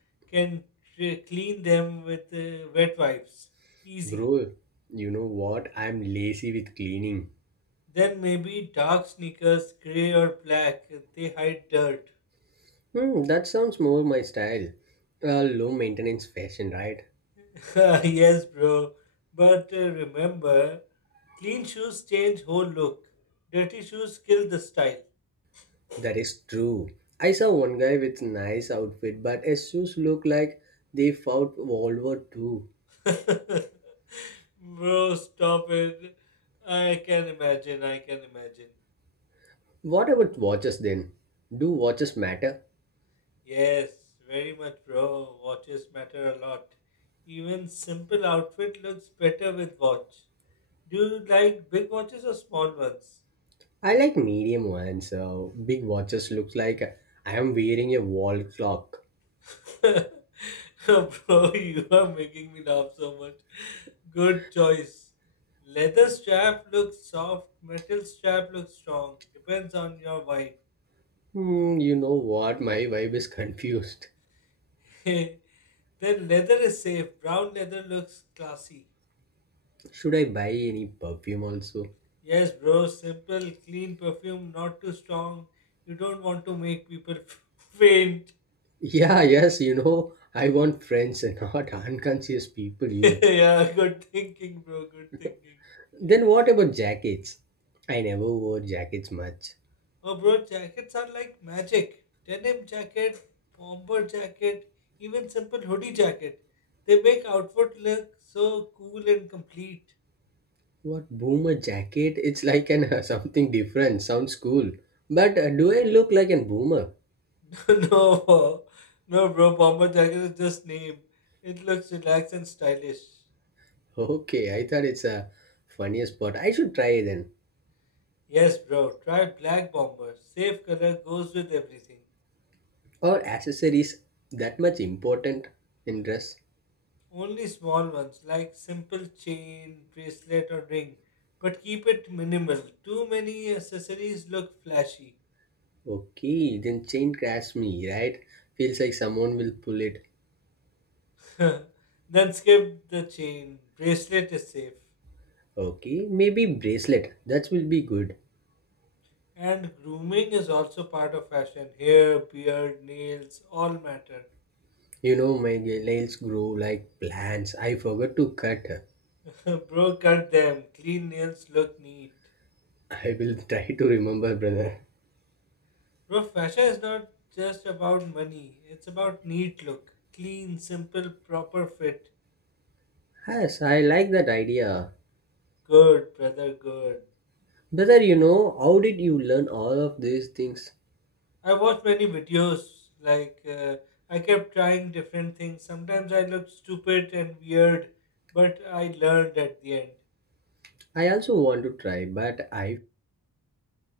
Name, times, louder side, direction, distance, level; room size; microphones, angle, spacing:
voice 1, 1.0-3.2 3.9-4.2 8.0-12.0 17.5-18.9 19.4-20.8 21.4-22.9 23.5-25.0 25.9-26.1 33.1-33.7 34.1-36.1 36.6-38.5 43.5-43.9 44.3-46.6 47.3-50.0 50.9-53.0 59.5-63.8 64.1-64.9 65.7-69.1 69.5-70.5 75.1-75.3 76.0-78.1 78.4-78.8 82.3-85.4 85.9-87.2 87.7-88.2 93.0-95.3 100.0-101.9 102.3-103.2 103.6-104.6 105.0-106.3 106.9-108.1 108.3-109.8 117.5-118.6 119.1-121.0 121.4-123.1 128.3-131.8 137.1-140.9 141.4-145.1 151.4-151.7 152.1-154.7 159.4-164.2 169.5-172.1 176.1-177.1 177.4-178.5 178.9-179.8 180.2-182.0 185.7-187.0 191.4-192.6 193.0-193.8 194.1-197.9 198.3-199.9, left 5 dB, 50° left, 0.6 m, -25 dB
voice 2, 4.0-4.5 4.9-7.3 12.9-14.7 15.2-17.0 26.0-26.9 27.2-30.5 30.9-32.6 39.8-41.1 41.5-42.6 53.8-56.9 57.3-58.8 71.3-73.9 79.9-81.9 88.8-90.1 90.3-93.1 95.2-95.3 95.7-97.3 97.9-99.5 110.8-114.8 115.1-116.9 124.0-125.2 125.8-127.2 133.0-133.9 134.3-135.4 135.9-136.3 145.9-148.1 148.6-149.9 155.6-158.1 165.0-168.8 172.9-174.8 183.2-184.9 187.7-190.7 200.9-202.8, right 3 dB, 25° right, 0.6 m, -24 dB
6.7 x 2.7 x 2.6 m
wide cardioid pair, 65°, 41 cm